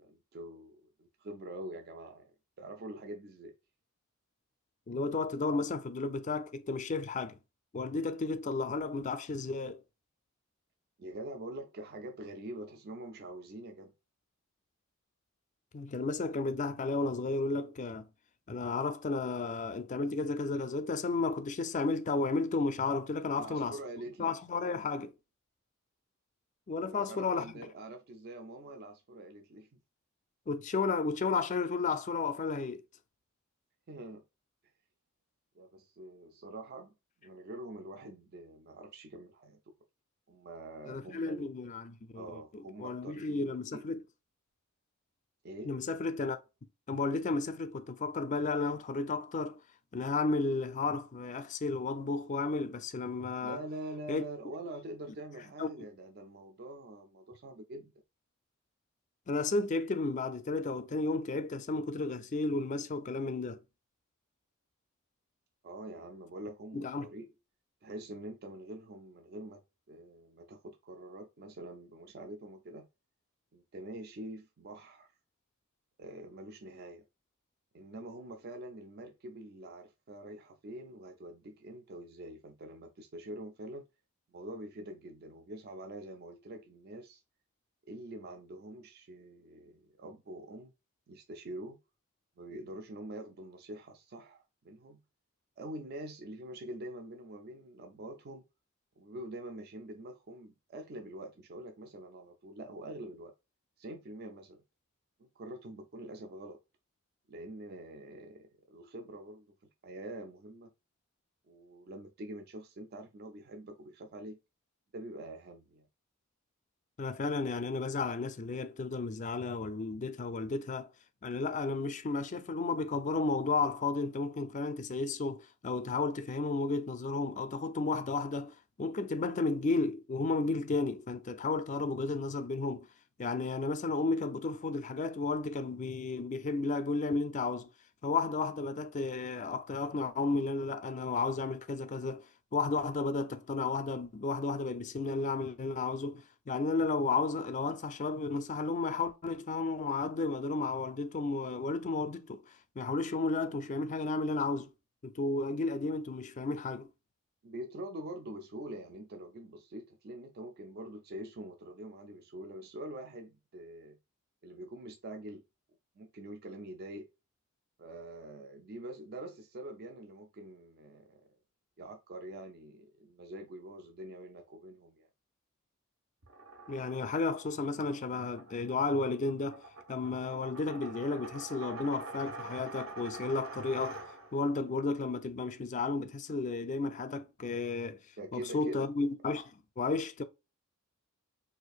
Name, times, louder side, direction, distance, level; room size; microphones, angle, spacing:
voice 1, 0.0-2.2 2.6-3.6 11.0-13.9 23.2-24.3 26.9-29.7 33.9-34.2 35.5-36.9 37.2-39.6 40.3-41.5 42.1-43.9 45.4-45.7 53.4-57.9 65.6-67.3 67.8-69.6 69.9-72.9 73.5-75.1 76.0-77.1 77.7-83.9 84.3-87.2 87.9-90.7 91.1-91.8 92.4-95.0 95.6-98.4 99.0-103.3 103.8-104.6 105.2-106.6 107.3-109.5 109.8-110.7 111.5-114.4 114.9-115.9 157.4-164.0 164.4-165.4 166.0-167.1 167.8-171.2 171.8-175.1 188.2-188.8, right 1 dB, 50° right, 0.4 m, -45 dB
voice 2, 4.9-7.4 7.7-9.8 15.7-18.1 18.5-23.8 24.2-25.1 26.7-27.6 30.5-32.8 40.9-42.3 42.5-44.0 45.6-46.4 46.9-49.6 49.9-53.6 54.1-54.2 55.6-55.7 59.3-63.6 66.7-67.1 117.0-120.9 121.2-132.9 133.2-137.7 138.0-142.3 142.5-152.4 152.8-154.7 155.0-156.9 176.7-179.6 179.9-184.0 184.3-188.0 188.3-190.2, left 3 dB, 35° left, 0.4 m, -33 dB
sound 1, 176.2-184.5, right 3 dB, 70° right, 1.0 m, -46 dB
4.3 x 2.5 x 2.4 m
head